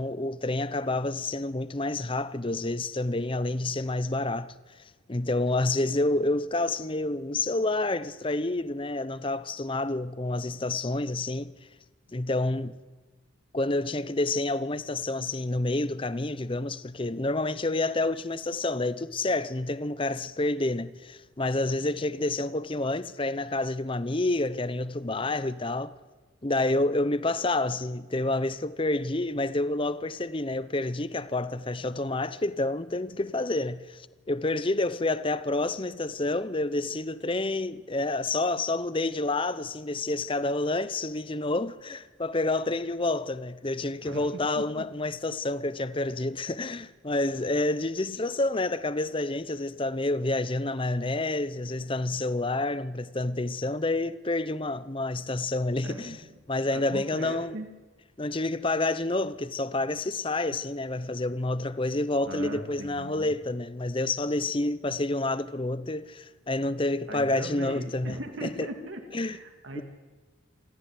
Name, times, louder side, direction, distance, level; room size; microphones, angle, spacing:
voice 1, 0.0-4.5 5.1-11.5 12.1-12.7 13.5-25.9 26.4-56.2 56.5-57.6 58.2-68.7 69.1-69.4 69.7-69.8, left 2 dB, 25° left, 0.7 m, -29 dB
voice 2, 44.0-44.8 55.8-56.2 56.7-57.7 62.2-63.3 67.1-69.8, right 1 dB, 65° right, 2.4 m, -39 dB
27.5 x 15.0 x 9.7 m
head